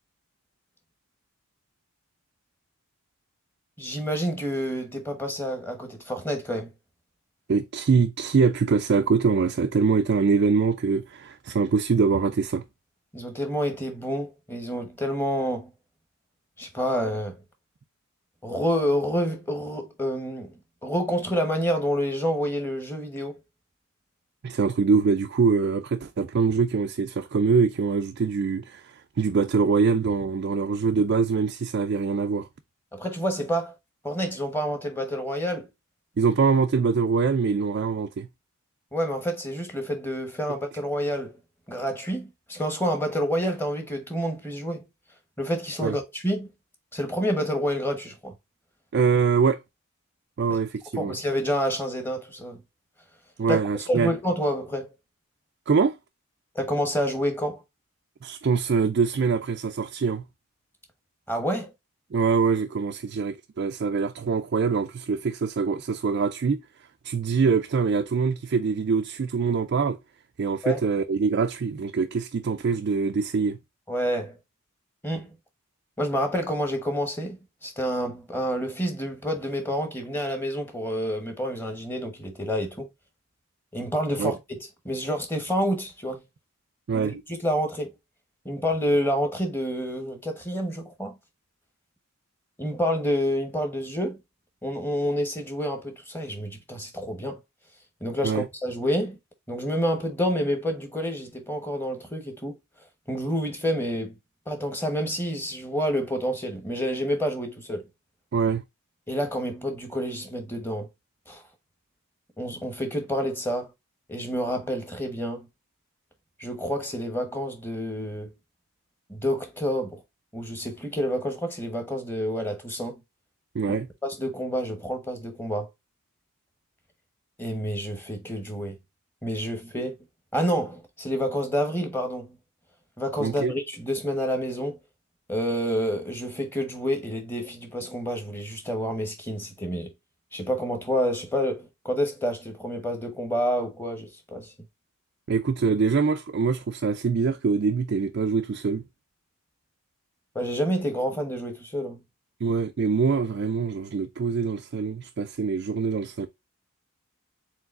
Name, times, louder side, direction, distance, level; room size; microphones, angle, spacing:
voice 1, 3.8-6.7 13.1-15.7 16.6-17.3 18.4-20.5 20.8-23.3 32.9-33.7 34.0-35.7 38.9-41.3 41.7-44.8 45.4-46.5 46.9-48.3 50.9-52.6 53.5-53.6 53.9-54.9 56.5-57.6 61.3-61.7 70.6-70.8 73.9-74.4 75.0-75.3 76.0-82.9 83.7-84.6 84.8-86.2 86.9-87.9 88.4-91.1 92.6-94.2 94.6-97.4 98.0-99.2 99.5-102.6 103.1-104.1 104.5-107.8 109.1-110.9 111.3-111.4 112.4-113.7 114.1-115.5 116.4-118.3 119.1-120.0 120.3-123.0 124.0-125.7 127.4-128.8 129.2-129.9 130.3-132.4 133.0-134.8 135.3-139.9 140.3-144.5 150.3-152.0, equal, 10° left, 0.9 m, -28 dB
voice 2, 7.5-12.6 24.4-32.5 36.2-38.3 45.8-46.0 48.9-49.6 50.4-51.2 53.4-54.1 55.7-55.9 58.2-60.2 62.1-66.6 67.0-70.0 70.4-73.6 84.2-84.3 86.9-87.1 98.2-98.5 108.3-108.6 123.5-123.9 133.2-133.5 145.3-148.8 152.4-156.3, right 5 dB, 50° right, 0.3 m, -24 dB
4.6 x 3.8 x 2.4 m
head